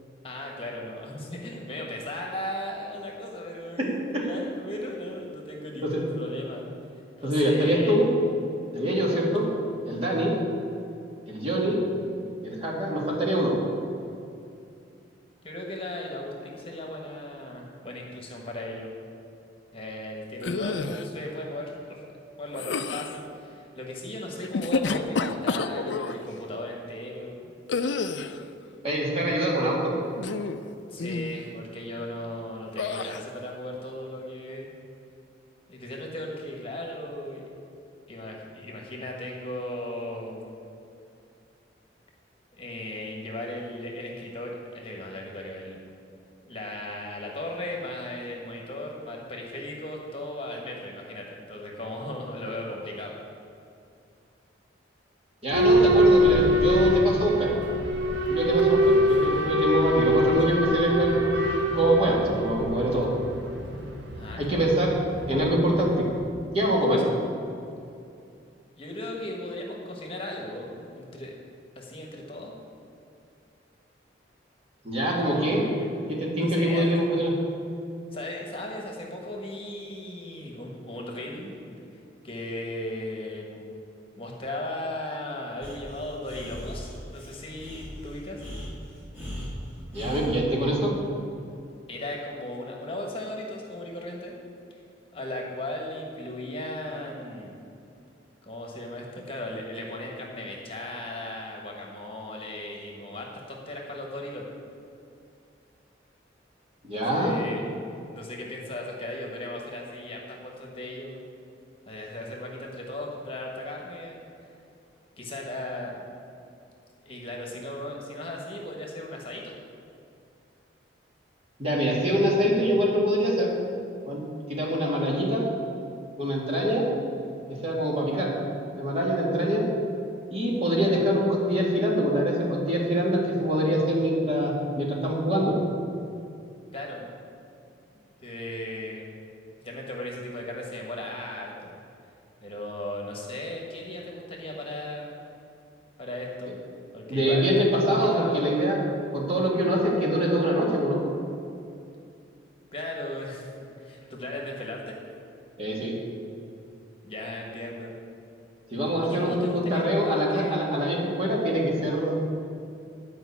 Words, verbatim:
Ah, claro, no. Sí, medio pesada la, la cosa, pero ya, bueno, no, no tengo Entonces, ningún problema. No entonces mira, estarías tú, sé. estaría yo, ¿cierto? El Dani, el Johnny, el Haka, nos faltaría uno. Yo creo que la, el Agustín sería buena, buena inclusión para ello. Eh, tiene un buen pulso y puede mover, mover la raja fácil. Lo que sí, yo no sé cómo voy a poder conectar el, el computador entero. Ahí necesitan ayuda con auto. Sí, porque yo no, no tengo la base para jugar todo lo que. Especialmente porque, claro, ima- imagina, tengo. Eh, llevar el, el escritorio, el, no, el escritorio, el- la, la torre, más el monitor, más el periférico, todo al metro, imagínate. Entonces, como lo veo complicado. Ya no, de acuerdo, mira, yo te paso a buscar. Yo te paso a buscar. Yo, te- yo tengo aquí los otros números que se vengan como puedan, si podemos mover todo. Hay que Ah, pensar en algo importante. ¿Qué vamos a ¿qué comer? cosa? Yo creo que podríamos cocinar algo, entre, así entre todos. ¿Ya? ¿Como qué? ¿Qué te No tinca que sé, podríamos poner? ¿sabes? ¿Sabes? Hace poco vi un, un reel que mostraba algo llamado Dorilocos. No sé si tú ubicas. ¿Ya me pillaste con eso? Era como una, una bolsa de Doritos común y corriente, a la cual incluían. ¿Cómo se llama esto? Claro, le, le ponían carne mechada, guacamole y como hartas tonteras para los Doritos. ¿Ya? Entonces, no sé qué piensas acerca de ello. Podríamos hacer así hartas bolsas de ello. Eh, hacer vaquita entre todos, comprar harta carne. Quizás la. Y claro, si no, si no es así, podría ser un asadito. Ya, mira, si es un aceite, yo igual lo podría hacer. Bueno, quitamos una marallita, una entraña, que sea como para picar. Una maralla, una entraña, y podría dejar un costillar girando, porque la gracia del costillar girando es que se podría hacer mientras, mientras estamos jugando. Claro. Eh, Realmente por ese tipo de carne se demora harto. Pero no sé, ¿qué día te gustaría para, para esto? Porque De igual, viernes pasado, porque la idea, con todo lo que uno hace, es que dure toda una noche, ¿no? claro, tu plan es desvelarte. Eh, sí. Ya entiendo. Si vamos a ¿Y qué hacer un, juego te un gustaría tarreo a la, jugar? cla- a la, a la vieja escuela, tiene que ser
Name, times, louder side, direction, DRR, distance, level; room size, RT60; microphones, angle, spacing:
voice 1, 0.2-6.6 7.2-8.0 9.0-9.3 15.4-18.9 19.7-22.0 22.4-27.5 30.9-34.7 35.7-37.5 38.1-40.5 42.5-45.8 46.4-53.1 64.1-64.7 66.9-67.1 68.8-71.3 71.7-72.5 75.3-75.9 76.4-76.9 78.1-81.8 82.2-83.6 84.1-88.4 91.9-94.3 94.7-94.8 95.1-97.6 98.4-104.5 106.9-107.7 108.1-111.2 111.9-114.2 115.2-116.0 117.0-119.6 136.7-137.1 137.9-139.1 139.6-141.8 142.4-145.2 146.0-146.5 146.9-147.8 148.1-148.7 152.7-154.9 157.0-157.9 159.0-160.7, left 1 dB, 30° left, 0 dB, 1.4 m, -37 dB
voice 2, 7.2-8.1 8.7-9.5 9.9-10.3 11.3-11.8 12.4-13.5 28.8-29.9 55.4-57.5 58.3-61.3 61.7-63.1 64.4-64.9 65.3-65.9 66.5-67.0 74.8-75.6 76.1-77.3 89.9-90.9 106.8-107.4 121.6-123.5 124.1-124.2 124.5-125.5 126.2-126.9 127.6-128.3 128.7-129.6 130.3-135.5 147.1-148.8 149.1-151.0 155.6-155.9 158.7-162.2, equal, 30° right, -3 dB, 2.1 m, -24 dB
sound 1, 20.4-21.1 22.5-23.2 24.4-26.2 27.7-28.4 30.2-30.7 31.0-31.4 32.8-33.2, left 4 dB, 80° left, 0.5 m, -29 dB
Boat Water vehicle / Alarm, 55.5-66.2, equal, 80° right, 1.4 m, -24 dB
Breathing, 85.6-90.3, equal, 10° right, 2.4 m, -38 dB
11.0 x 5.2 x 8.4 m, 2.5 s
head